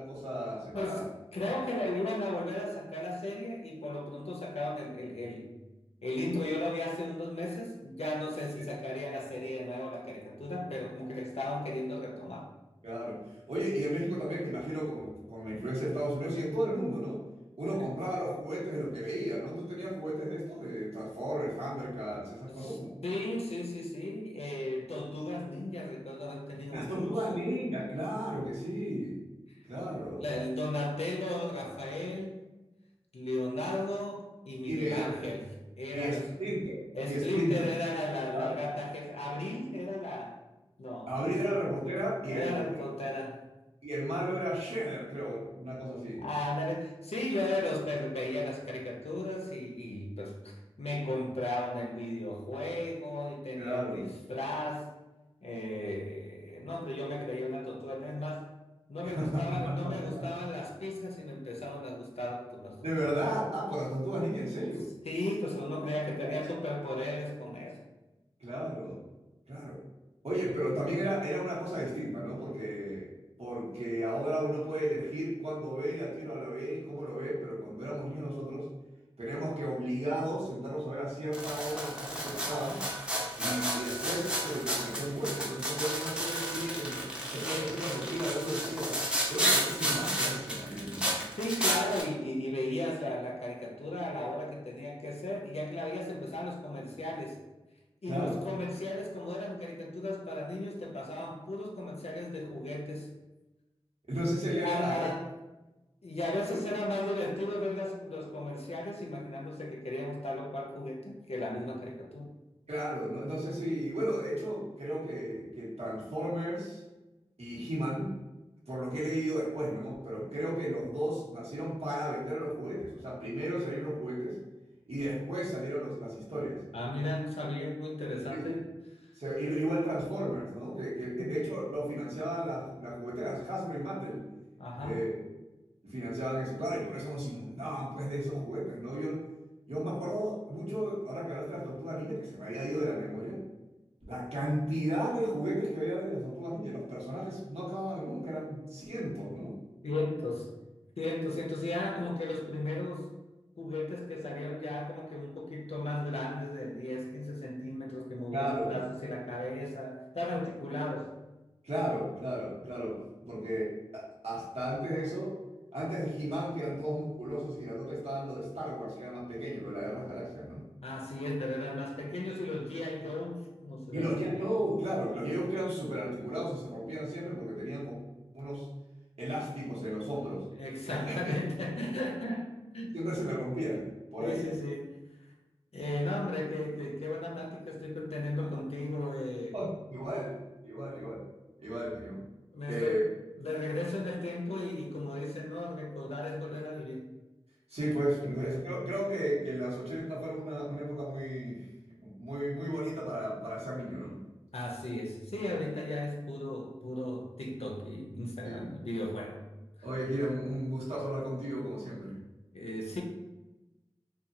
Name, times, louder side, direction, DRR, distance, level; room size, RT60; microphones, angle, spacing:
voice 1, 0.0-1.1 8.5-8.6 12.8-17.2 17.6-22.9 26.7-29.2 29.7-30.2 34.7-35.3 35.9-36.7 37.1-37.6 38.3-38.6 41.1-42.8 43.8-46.2 53.6-54.1 59.0-60.3 62.8-64.9 66.2-66.3 68.4-69.0 69.5-69.8 70.2-73.1 73.4-78.7 79.2-82.8 83.4-89.0 89.3-91.1 98.1-98.4 104.1-105.0 112.7-116.8 117.4-118.1 118.7-124.4 124.9-126.6 128.0-128.5 129.1-134.2 134.8-135.2 135.8-139.2 139.7-143.4 144.1-149.5 158.3-158.7 161.6-165.4 165.7-170.6 173.9-178.0 178.3-178.7 179.2-180.5 180.8-181.3 182.9-184.5 188.4-188.6 189.5-190.4 190.6-191.2 191.6-192.2 192.7-193.0 197.7-201.7 202.0-204.2 208.4-208.8 209.8-212.2, equal, 85° right, -7 dB, 1.0 m, -34 dB
voice 2, 0.7-5.5 6.0-12.5 17.8-18.0 22.5-27.4 29.5-29.6 30.2-32.4 33.1-36.3 36.9-40.4 40.8-41.4 42.2-43.4 46.1-54.9 55.4-58.5 58.9-62.9 65.0-67.8 91.4-97.4 98.0-103.2 104.6-105.3 106.0-112.3 126.7-128.6 131.2-131.3 134.6-135.0 149.8-150.5 151.0-153.1 153.6-161.1 170.8-174.2 180.5-182.9 184.2-185.0 185.7-189.6 192.5-193.0 193.4-197.1 198.2-198.4 204.5-209.4 212.5-213.0, left 1 dB, 75° left, 0 dB, 0.5 m, -36 dB
sound 1, 81.3-92.0, equal, 10° right, 0.7 m, -32 dB
2.8 x 2.3 x 2.6 m, 1.0 s
wide cardioid pair, 50°, 10 cm